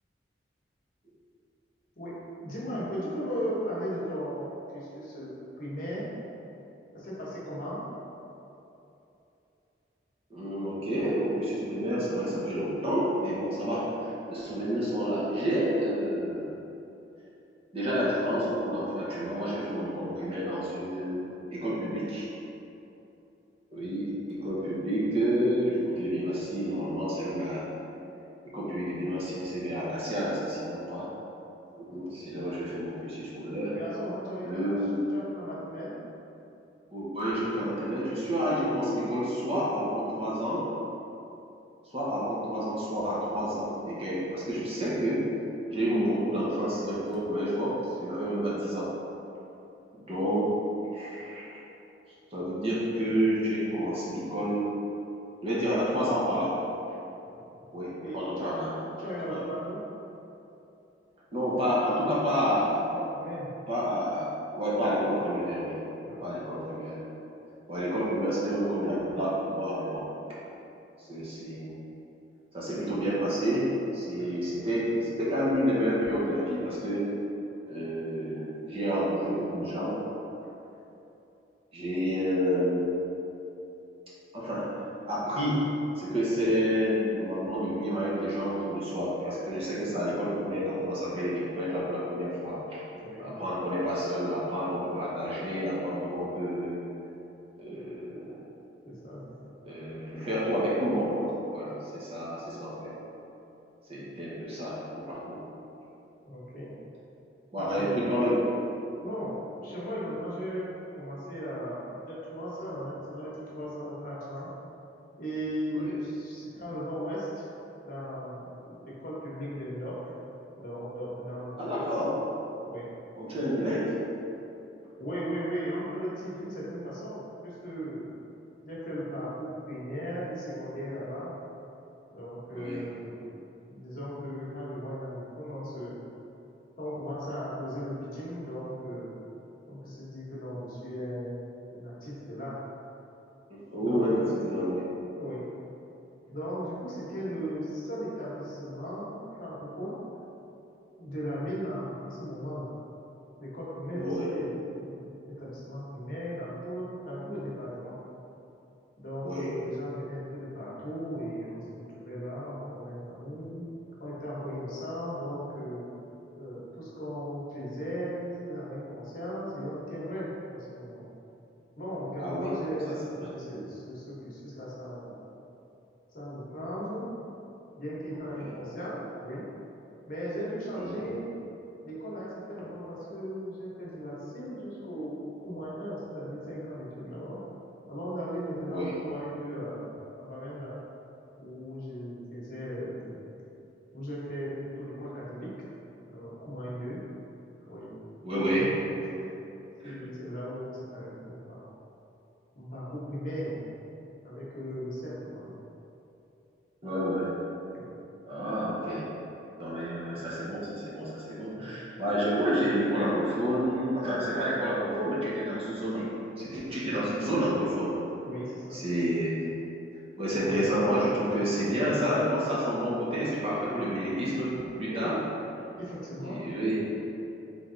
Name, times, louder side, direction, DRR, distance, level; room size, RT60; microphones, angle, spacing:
voice 1, 2.0-6.1 6.9-7.8 33.7-34.8 35.1-36.0 57.2-57.6 58.0-58.6 59.0-59.8 62.9-63.5 66.0-66.3 74.1-74.3 93.0-93.3 98.8-99.5 106.3-106.7 107.6-108.1 109.0-110.7 110.9-114.5 115.2-117.5 117.8-120.1 120.6-121.9 122.6-122.9 125.0-128.1 128.6-131.3 132.1-133.2 133.7-136.0 136.8-139.1 139.7-142.5 143.8-144.2 145.2-145.4 146.3-150.0 151.0-152.7 153.4-157.9 159.0-163.6 164.0-165.9 166.4-171.0 171.8-175.2 176.1-177.1 177.8-179.4 180.1-181.3 181.8-187.4 187.9-190.7 191.4-193.2 193.9-195.5 196.1-197.0 197.7-197.9 198.3-198.8 199.8-201.6 202.5-203.6 204.2-205.6 207.7-207.9 211.5-211.8 218.2-218.8 224.9-225.2 225.8-226.4, equal, 50° left, -7 dB, 1.0 m, -37 dB
voice 2, 10.3-16.5 17.7-21.2 21.5-22.3 23.7-27.6 28.5-31.1 31.8-33.7 34.4-35.0 36.9-40.7 41.9-45.3 45.7-48.9 49.9-50.5 50.9-51.5 52.3-54.7 55.4-56.5 57.7-58.7 59.3-59.4 61.3-62.9 63.7-64.3 64.6-65.8 66.2-67.0 67.7-70.1 71.1-71.7 72.5-77.1 77.7-80.0 81.7-82.9 84.3-84.7 85.1-85.6 86.0-92.8 93.2-96.8 97.5-98.4 99.6-102.9 103.9-105.4 107.5-108.4 115.7-115.9 121.6-122.1 123.2-123.8 132.5-132.8 143.5-144.8 153.9-154.3 159.2-159.5 172.2-172.5 173.2-173.3 178.3-178.5 180.8-181.1 188.7-188.9 198.2-198.7 199.8-200.0 206.8-207.3 208.3-209.1 209.6-217.9 218.7-219.5 220.2-224.5 224.8-225.1 226.2-226.8, equal, 35° right, -7 dB, 0.9 m, -29 dB
3.5 x 3.3 x 3.8 m, 2.9 s
head